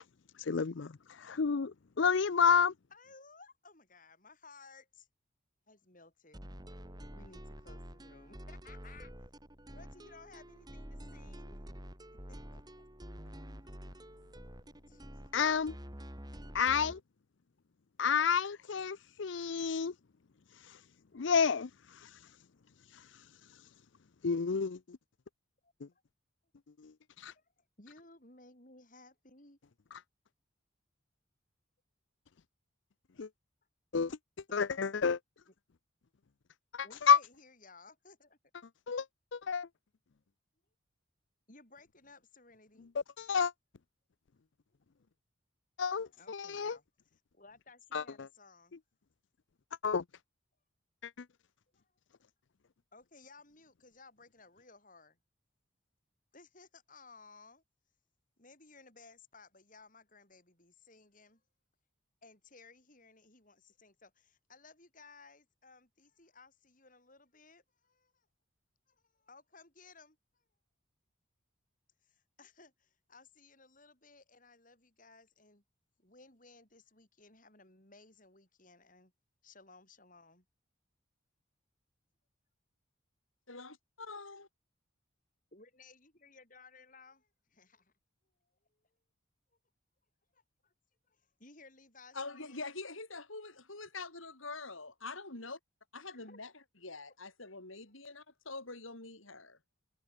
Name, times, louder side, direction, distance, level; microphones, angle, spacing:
voice 1, 0.5-0.9 1.2-2.7 15.3-15.7 16.5-17.0 18.0-19.9 21.1-21.7 24.2-25.0 25.8-25.9 26.8-26.9 27.2-27.3 33.2-33.3 33.9-34.2 34.5-35.2 36.7-37.2 38.9-39.0 39.3-39.7 43.2-43.5 45.8-46.8 47.9-48.3 49.8-50.0, left 6 dB, 65° left, 0.6 m, -29 dB
voice 2, 2.9-5.1 5.7-6.4 7.1-9.1 9.7-11.6 12.3-12.9 14.9-15.2 25.6-25.7 27.3-29.6 34.5-34.9 35.5-35.6 36.8-38.4 41.5-42.9 44.9-45.1 46.1-46.8 47.1-48.8 51.7-51.9 52.9-55.2 56.3-57.6 58.4-61.4 62.2-68.3 68.9-70.4 72.0-75.6 76.0-79.1 79.4-80.4 85.5-87.9 88.8-88.9 90.3-90.7 91.1-92.6 96.1-96.4 97.1-97.2, left 3 dB, 40° left, 7.9 m, -59 dB
sound 1, 6.3-17.0, equal, 20° right, 3.7 m, -48 dB
voice 3, 83.5-84.5 92.1-95.6 95.9-99.6, left 3 dB, 85° left, 7.1 m, -45 dB
head